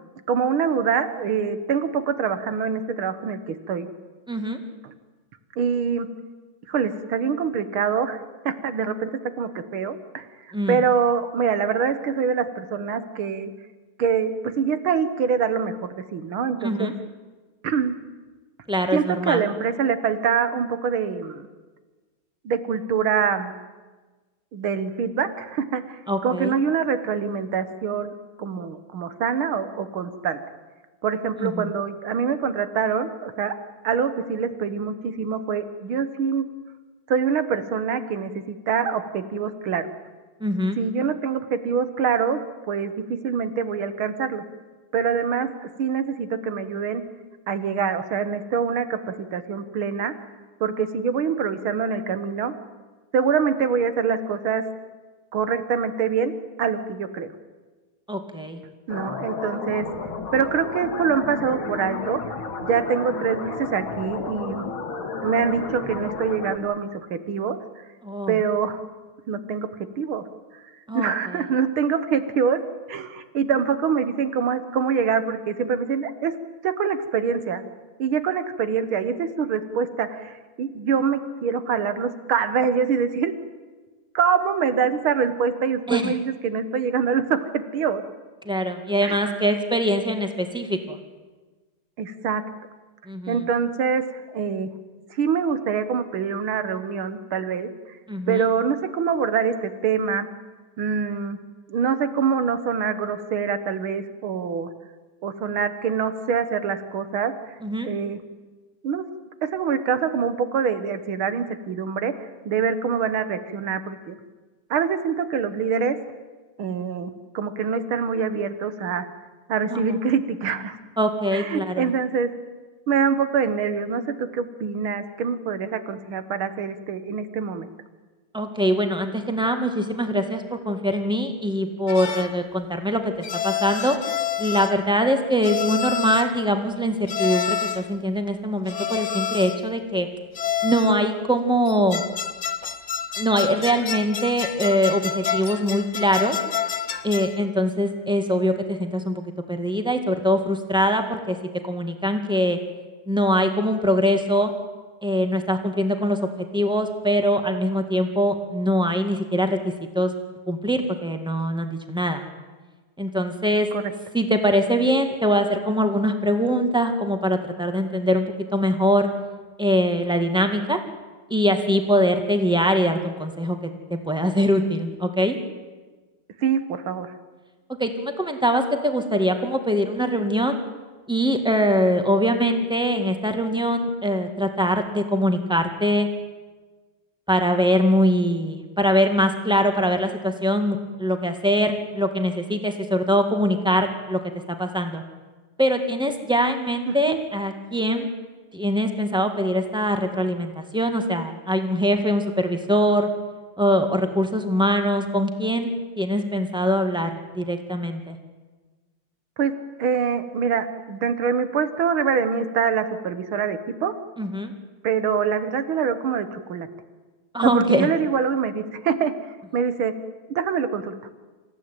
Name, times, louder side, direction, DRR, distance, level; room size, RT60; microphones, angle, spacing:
voice 1, 0.3-3.9 4.8-4.9 5.6-6.1 6.7-8.2 8.5-10.2 10.7-13.5 14.0-16.9 17.6-18.0 18.9-21.5 22.5-23.5 24.5-28.1 28.4-30.4 31.0-33.6 33.8-36.5 37.1-39.9 40.8-42.4 42.7-44.4 44.9-47.0 47.5-50.1 50.6-52.5 53.1-54.6 55.3-56.3 56.6-57.3 58.9-59.9 60.3-62.2 62.6-64.7 65.2-67.6 68.3-68.8 69.3-69.7 70.0-70.2 70.9-72.6 72.9-76.3 76.6-77.6 78.0-83.3 84.1-88.0 89.0-89.2 92.0-92.4 93.3-94.0 94.3-94.7 95.1-97.7 98.3-100.3 100.8-101.4 101.7-104.7 105.2-107.5 107.8-108.2 108.8-109.0 109.4-114.2 114.7-116.0 116.6-119.1 119.5-120.8 121.3-122.3 122.9-127.7 163.7-163.9 176.4-177.1 196.9-197.2 209.4-214.0 214.8-216.7 217.4-219.1 219.5-219.9 220.3-220.9, right 6 dB, 70° right, 11 dB, 2.1 m, -24 dB
voice 2, 4.3-4.6 10.5-10.8 16.6-16.9 18.7-19.5 26.1-26.5 31.4-31.7 40.4-40.8 58.1-58.6 68.0-68.4 70.9-71.4 85.9-86.1 88.5-91.0 93.1-93.5 98.1-98.5 107.6-107.9 119.7-120.0 121.0-121.9 128.3-134.0 134.4-140.1 140.6-142.0 143.2-146.4 147.0-151.4 151.6-152.6 153.1-154.5 155.0-159.6 159.9-160.1 160.5-162.2 163.0-163.7 164.1-169.1 169.6-170.8 171.3-175.4 177.8-180.6 181.1-186.1 187.3-194.2 194.5-195.0 195.6-198.1 198.5-203.1 203.6-205.7 206.0-208.2 214.2-214.5 217.3-217.9, equal, ahead, 5 dB, 1.8 m, -23 dB
sound 1, 58.9-66.6, left 4 dB, 65° left, 2.7 m, -32 dB
sound 2, 131.9-132.4 133.2-134.9 135.4-136.4 137.1-137.9 138.7-139.7 140.4-141.1 141.7-147.4, left 9 dB, 50° left, 0.9 m, -28 dB
26.5 x 15.0 x 9.2 m, 1.3 s
omnidirectional pair, 2.4 m